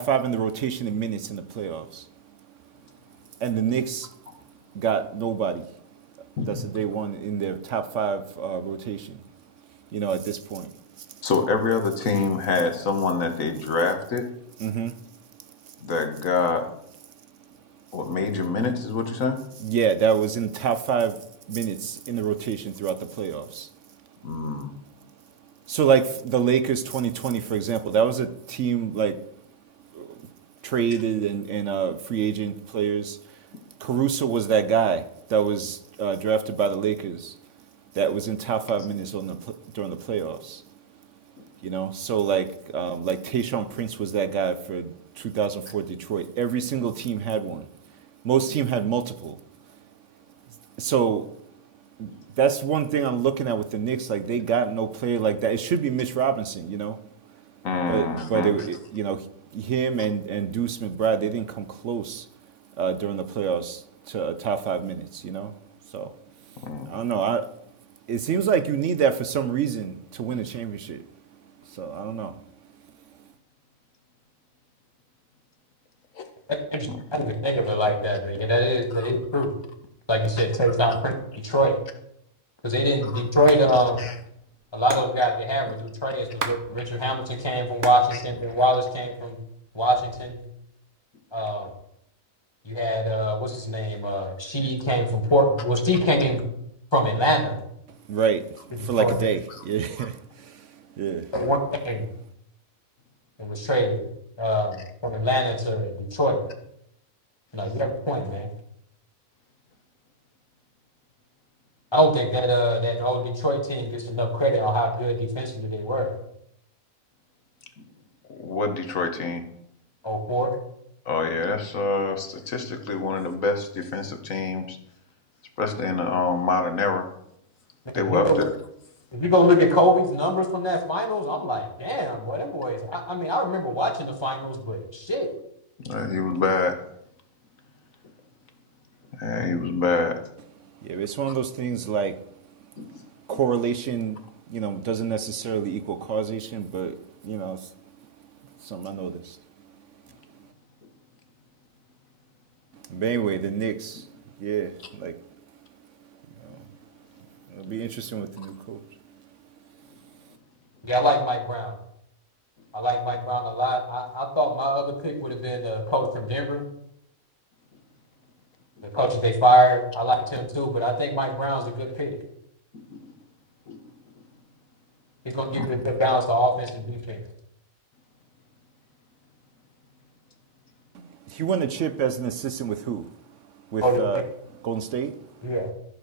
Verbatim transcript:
five in the rotation in minutes in the playoffs. And the Knicks got nobody that's a day one in their top five uh, rotation, you know, at this point. So every other team had someone that they drafted mm-hmm. that got, what, major minutes is what you're saying? Yeah, that was in top five minutes in the rotation throughout the playoffs. Mm. So like the Lakers twenty twenty, for example, that was a team like traded and, and uh, free agent players. Caruso was that guy that was uh, drafted by the Lakers that was in top five minutes on the during the playoffs. You know, so like um, like Tayshaun Prince was that guy for two thousand four Detroit. Every single team had one. Most teams had multiple. So that's one thing I'm looking at with the Knicks. Like they got no player like that. It should be Mitch Robinson, you know, but, but it, you know him and and Deuce McBride, they didn't come close uh, during the playoffs to uh, top five minutes, you know. So I don't know. I it seems like you need that for some reason to win a championship. So I don't know. I didn't think of it like that, but yeah, that is that is true. Like you said, touchdown for Detroit, because they didn't Detroit. Um, a lot of those guys they had were trades. Richard Hamilton came from Washington. Ben Wallace came from Washington. Uh, you had uh, what's his name? Uh, Sheed came from Port. Well, Steve came in from Atlanta. Right, for like a day. Yeah. Yeah. One thing and was traded uh, from Atlanta to Detroit. No, you have a point, man. I don't think that uh, that old Detroit team gets enough credit on how good defensively they were. What Detroit team? Oh, Ford. Oh yeah, that's uh, statistically one of the best defensive teams, especially in the um, modern era. They were up there. If you go look at Kobe's numbers from that finals, I'm like, damn, boy, them boys. I, I mean, I remember watching the finals, but shit. Yeah, he was bad. Yeah, he was bad. Yeah, it's one of those things like correlation, you know, doesn't necessarily equal causation, but, you know, it's something I noticed. But anyway, the Knicks, yeah, like, you know, it'll be interesting with the new coach. Yeah, I like Mike Brown. I like Mike Brown a lot. I, I thought my other pick would have been the coach from Denver. The coach that they fired, I liked him too, but I think Mike Brown's a good pick. He's going to give you a good balance of offense and defense. He won a chip as an assistant with who? With uh, Golden State? Yeah.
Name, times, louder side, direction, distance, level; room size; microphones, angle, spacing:
voice 1, 0.0-2.1 3.4-4.1 4.7-9.2 9.9-11.3 14.6-15.7 17.4-17.5 19.6-23.7 25.0-25.1 25.7-29.3 29.9-30.3 30.6-37.4 37.9-40.7 41.6-47.7 48.2-49.4 49.7-49.8 50.7-51.3 52.0-57.4 57.9-62.3 62.8-65.6 65.8-66.1 66.5-67.6 68.1-71.0 71.6-72.4 98.1-101.3 140.6-142.3 143.3-147.7 148.5-149.7 152.8-155.3 156.0-156.6 157.5-159.2 160.0-160.1 180.9-183.2 183.7-184.2 184.6-185.3, right 7 dB, 65° right, 1.0 m, -27 dB
voice 2, 6.4-6.7 11.2-14.2 15.8-16.7 17.9-19.4 24.2-24.7 41.4-41.5 52.1-52.2 57.6-58.5 66.6-66.9 70.3-70.4 76.2-76.3 76.9-77.0 78.9-79.5 80.4-80.5 83.0-83.2 84.0-84.1 100.0-100.1 101.3-101.5 117.8-117.9 118.3-119.4 121.1-124.8 125.6-127.1 127.9-128.3 135.8-136.8 139.2-140.2 142.8-142.9 143.3-143.4 148.9-149.0 157.7-157.8 172.7-173.0 173.7-173.8 175.5-175.7, left 4 dB, 75° left, 1.7 m, -26 dB
voice 3, 76.7-79.5 80.1-81.8 82.6-84.0 84.7-89.4 89.7-90.4 91.3-91.7 92.7-96.4 96.9-97.6 98.8-99.1 101.3-101.6 101.8-102.1 103.4-104.1 104.4-106.4 107.5-108.5 111.9-116.1 120.0-120.6 127.9-128.4 129.1-135.3 160.9-161.7 162.7-166.6 168.8-172.2 175.3-177.2 183.8-184.0 185.4-185.7, equal, 20° left, 1.7 m, -23 dB
Hands, 83.5-83.6 83.9-84.0 84.2-86.6 86.9-88.1 88.4-89.2 89.8-90.4, right 4 dB, 40° right, 1.3 m, -34 dB
14.0 x 4.9 x 6.5 m
omnidirectional pair, 1.4 m